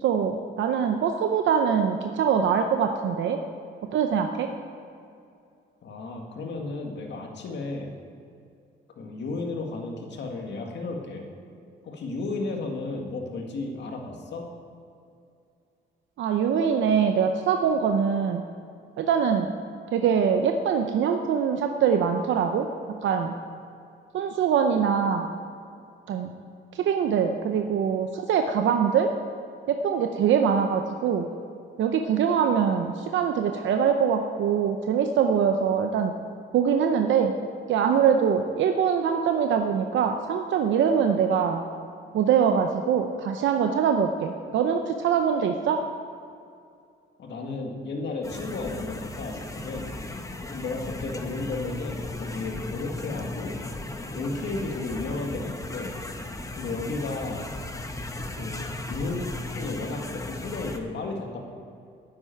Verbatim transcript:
그래서 나는 버스보다는 기차가 더 나을 것 같은데. 어떻게 생각해? 아, 그러면은 내가 아침에 그 유인으로 가는 기차를 예약해 놓을게. 혹시 유인에서는 뭐 볼지 알아봤어? 아, 유인에 내가 찾아본 거는 일단은 되게 예쁜 기념품 샵들이 많더라고. 약간 손수건이나 약간 키링들, 그리고 수제 가방들? 예쁜 게 되게 많아가지고 여기 구경하면 시간 되게 잘 갈 것 같고 재밌어 보여서 일단 보긴 했는데 이게 아무래도 일본 상점이다 보니까 상점 이름은 내가 못 외워가지고 다시 한번 찾아볼게. 너는 혹시 찾아본 데 있어? 어, 나는 옛날에 친구가 그런 기타 샵을 계속 넣었을 때도 거기 가면은 되게 고급스러워하고 올 케이블이 되게 유명한 데가 있대. 근데 여기가 그 유흥 시스템이 워낙 세서 수명이 되게 빨리 단답해.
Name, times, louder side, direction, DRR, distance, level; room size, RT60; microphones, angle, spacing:
voice 1, 0.0-3.4 3.9-4.5 16.2-18.4 19.0-19.5 19.9-22.7 23.0-23.3 24.1-25.3 26.1-26.3 26.7-29.1 29.7-31.3 31.8-36.1 36.5-37.3 37.7-41.6 42.1-45.8, right 7 dB, 70° right, 5 dB, 0.7 m, -23 dB
voice 2, 5.8-7.9 9.0-11.3 11.8-14.5 47.2-49.9 50.5-53.6 54.1-55.9 56.6-57.5 58.4-59.2 59.5-61.4, left 3 dB, 65° left, 2 dB, 2.0 m, -33 dB
sound 1, 48.2-60.8, left 2 dB, 15° left, 1.1 m, -36 dB
9.3 x 8.0 x 9.3 m, 2.5 s
cardioid pair, 90°, 20 cm